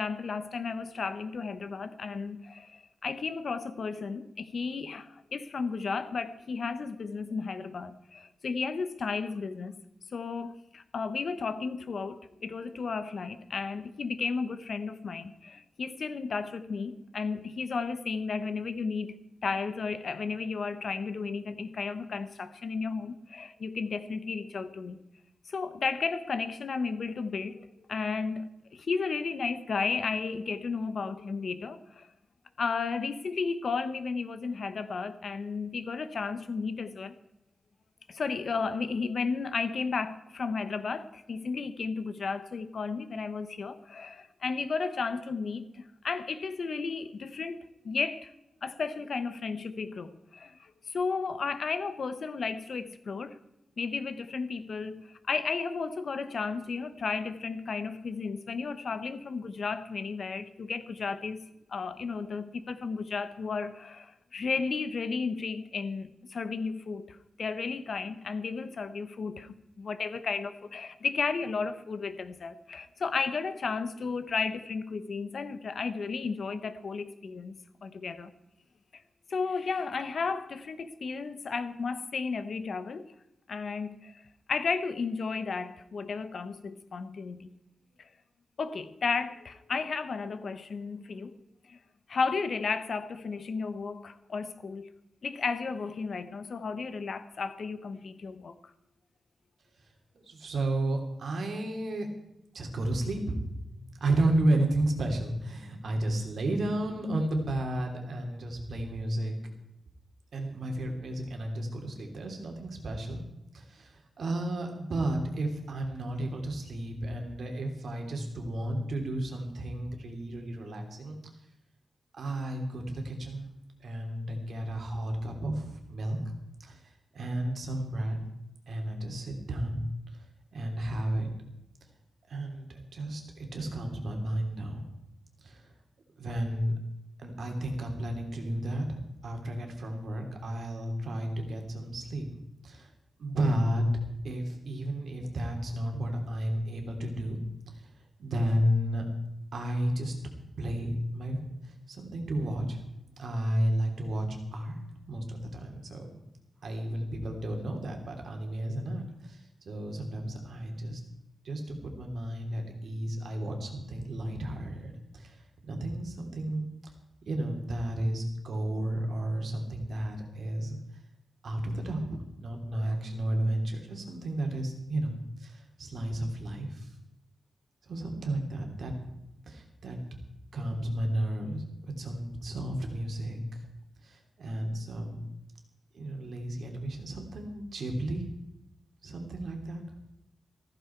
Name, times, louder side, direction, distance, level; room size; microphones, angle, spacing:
voice 1, 0.0-9.8 10.1-25.0 25.5-27.6 27.9-32.1 32.6-37.1 38.1-45.6 46.0-47.6 47.8-48.3 48.6-50.6 50.9-53.3 53.8-78.3 79.3-83.0 83.5-84.1 84.5-87.5 88.6-91.3 91.7-91.8 92.1-94.9 95.2-98.5, left 4 dB, 60° left, 1.0 m, -33 dB
voice 2, 100.1-102.1 102.5-103.4 103.6-109.6 110.3-113.2 113.5-121.2 122.1-123.5 123.8-126.2 126.6-128.2 128.7-130.2 130.5-131.3 132.3-134.8 135.4-135.7 136.2-136.7 137.2-138.9 139.2-142.3 142.6-142.9 143.2-143.9 144.2-147.9 148.2-149.0 149.5-150.1 150.6-152.8 153.2-154.8 155.1-156.1 156.6-161.0 161.4-166.7 167.3-170.8 171.4-176.9 177.8-178.9 179.5-180.0 180.5-183.4 184.0-185.2 185.9-188.2 189.0-189.8, right 1 dB, 70° right, 3.1 m, -32 dB
15.0 x 14.5 x 4.6 m
wide cardioid pair, 135°, 0 cm